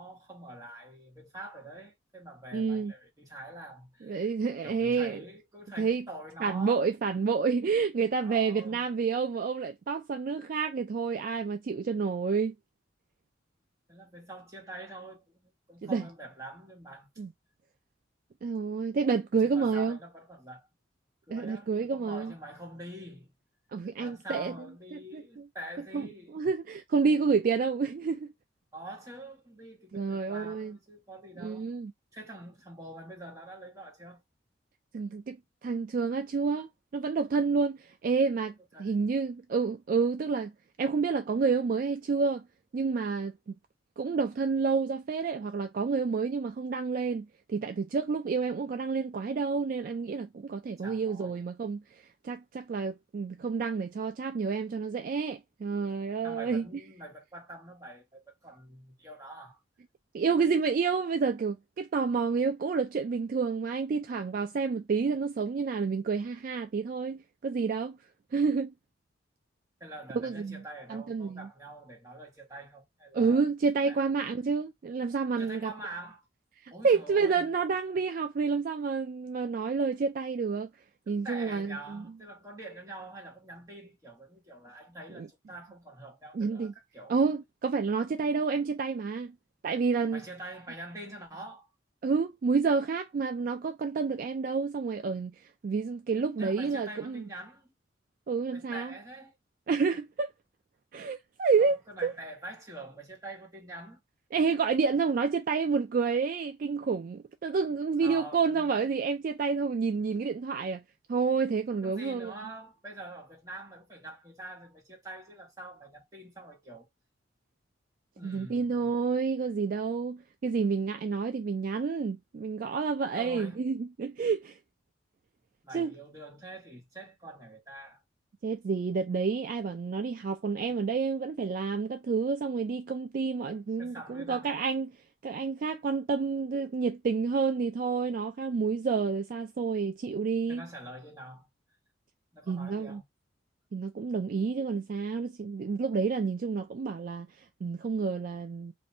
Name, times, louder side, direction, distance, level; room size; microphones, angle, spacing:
voice 1, 0.0-4.3 4.6-6.8 8.2-8.9 13.9-17.1 19.3-20.7 21.3-23.3 24.0-26.4 28.7-31.7 32.1-34.2 38.7-38.9 50.8-51.4 56.2-59.6 69.8-73.4 73.9-74.1 75.4-76.3 76.7-77.5 81.1-87.2 90.1-91.7 96.4-97.7 98.5-99.4 101.6-104.0 108.0-108.9 111.8-116.9 118.2-118.9 123.2-123.6 125.6-128.0 133.8-134.6 140.5-141.5 142.3-143.0, right 1 dB, 20° right, 1.2 m, -45 dB
voice 2, 2.5-2.9 4.1-5.2 5.8-6.0 6.4-12.5 15.8-16.0 17.2-17.3 18.4-20.0 21.3-22.3 23.7-24.5 24.9-25.2 25.9-26.1 26.3-28.3 29.9-30.7 31.4-31.9 34.9-35.4 35.6-37.8 38.0-38.5 38.8-40.5 40.8-42.4 42.7-43.3 44.0-51.8 52.2-56.6 60.1-68.0 68.3-68.7 70.1-70.6 70.9-71.5 73.1-75.7 76.6-80.7 81.1-82.0 86.3-86.7 87.1-89.3 89.6-90.2 92.0-95.3 95.6-97.2 98.3-98.9 99.7-100.3 100.9-102.1 104.3-110.8 111.1-112.3 118.2-124.6 125.7-125.9 128.4-134.9 135.2-140.6 142.5-143.0 143.7-147.3 147.6-148.7, right 5 dB, 50° right, 0.3 m, -29 dB
2.6 x 2.6 x 4.2 m
head